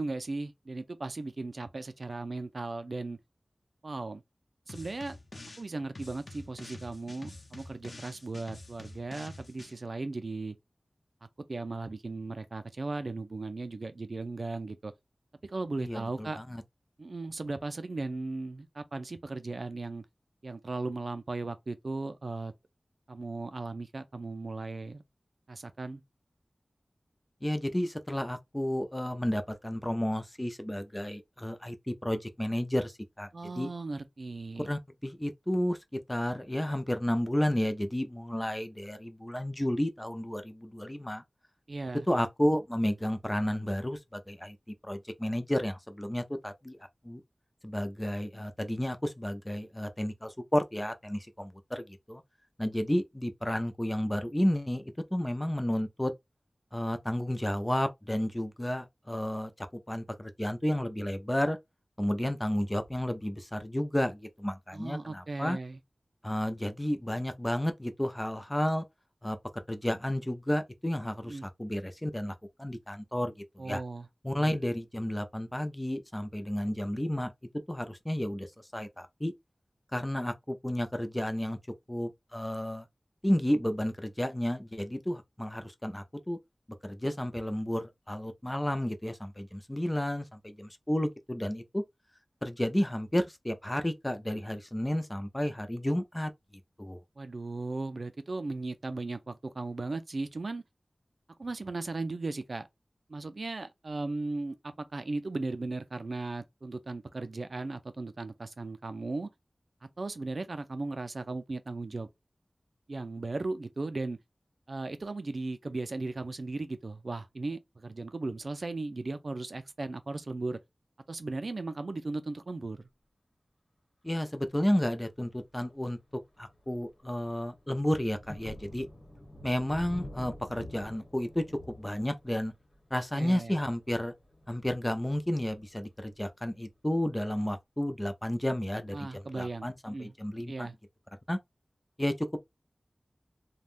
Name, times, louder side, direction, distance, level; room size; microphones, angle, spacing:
voice 1, 0.0-3.2 3.8-4.2 4.7-5.2 5.6-10.6 11.5-14.9 15.4-16.4 17.0-20.1 20.4-22.5 23.1-25.0 25.5-26.0 33.3-34.7 41.7-42.1 64.7-65.8 71.2-71.5 73.6-74.1 74.4-74.5 97.2-100.6 101.4-102.7 103.1-109.3 109.8-112.1 112.9-114.2 114.7-120.6 121.1-122.9 132.9-133.6 138.9-140.1 140.5-140.8, right 3 dB, 70° right, 0.4 m, -37 dB
sound 1, 4.7-5.7 5.9-9.7, left 2 dB, 65° left, 0.7 m, -47 dB
voice 2, 15.8-16.6 27.4-33.3 33.6-33.7 34.6-41.2 42.1-44.6 44.8-46.8 47.0-47.2 47.6-52.2 52.6-56.1 56.7-61.6 62.0-65.6 66.2-68.8 69.2-69.4 69.7-72.3 72.6-73.8 74.2-77.3 77.7-78.5 78.7-79.3 79.9-81.6 81.9-82.8 83.2-86.4 86.8-91.8 92.4-96.3 96.8-97.0 124.0-128.9 129.4-132.5 132.9-134.1 134.5-139.1 139.3-140.7 141.3-141.4 142.0-142.4, left 1 dB, 15° left, 0.5 m, -32 dB
Thunder, 124.5-124.7 125.3-125.5 125.9-136.5, left 1 dB, 40° left, 1.3 m, -49 dB
3.4 x 2.2 x 2.5 m
wide cardioid pair, 55°, 0 cm